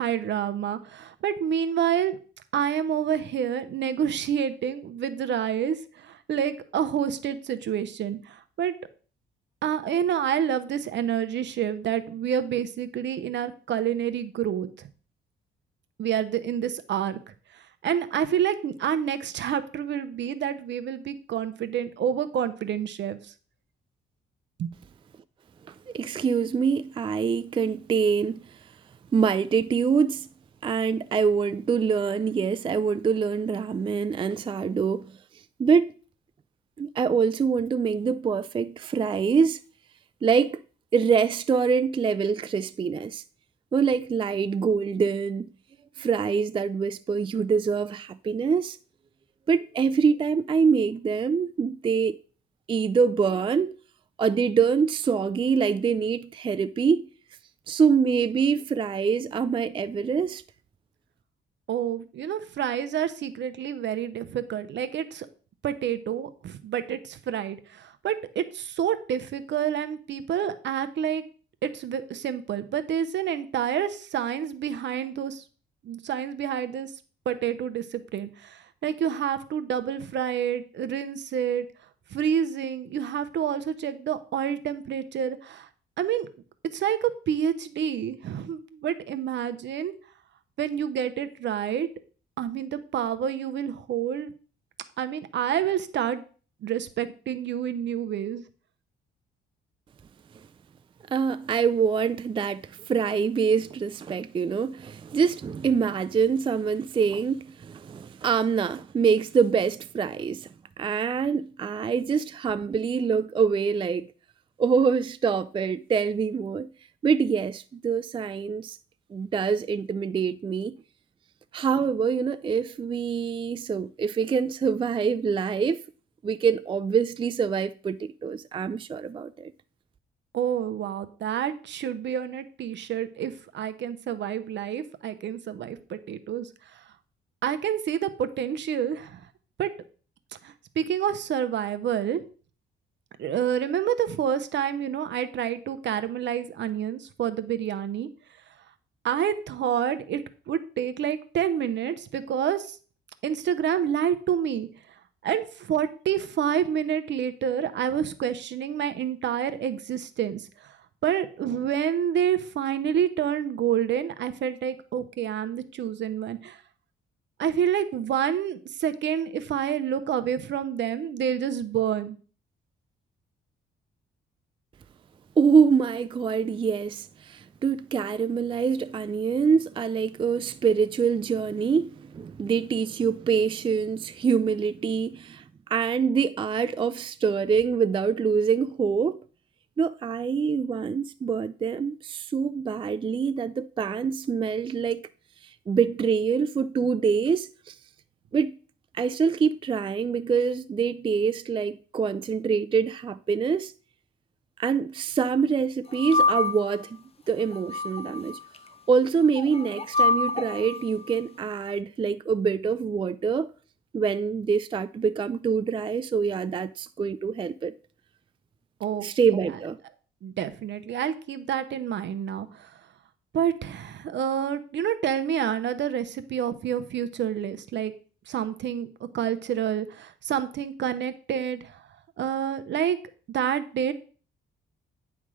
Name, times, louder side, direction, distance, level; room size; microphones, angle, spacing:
voice 1, 0.0-2.2 2.5-8.7 9.6-14.9 16.0-23.3 24.6-24.8 61.7-65.3 65.6-71.2 71.6-75.4 75.8-76.9 77.3-81.6 82.1-85.7 86.0-86.3 86.7-89.9 90.6-91.9 92.4-94.3 95.0-96.2 96.6-98.4 130.3-136.9 137.4-139.3 139.6-139.7 140.4-142.2 143.2-148.1 149.0-152.8 153.2-154.9 155.2-160.8 161.0-166.6 167.4-172.2 218.8-219.6 220.2-222.8 223.3-227.9 228.3-231.9 232.2-233.0 233.3-233.9, right 9 dB, 65° right, 0.8 m, -28 dB
voice 2, 25.7-28.7 29.1-30.3 30.6-35.1 35.6-35.9 36.8-39.6 40.2-40.6 40.9-43.2 43.7-45.5 46.0-48.8 49.5-52.2 52.7-53.8 54.2-57.1 57.7-60.4 101.1-110.5 110.8-114.1 114.6-116.7 117.0-118.8 119.1-120.7 121.5-125.8 126.2-129.5 175.4-185.4 185.7-189.2 189.8-195.1 195.4-197.8 198.3-198.5 198.9-203.7 204.6-207.0 207.3-208.4 208.9-213.5 213.9-217.7 219.0-219.8, right 6 dB, 25° right, 0.3 m, -25 dB
sound 1, 206.0-206.8 207.5-208.4 209.4-210.8, left 2 dB, 30° left, 0.8 m, -25 dB
9.8 x 3.6 x 6.2 m
cardioid pair, 90°, 20 cm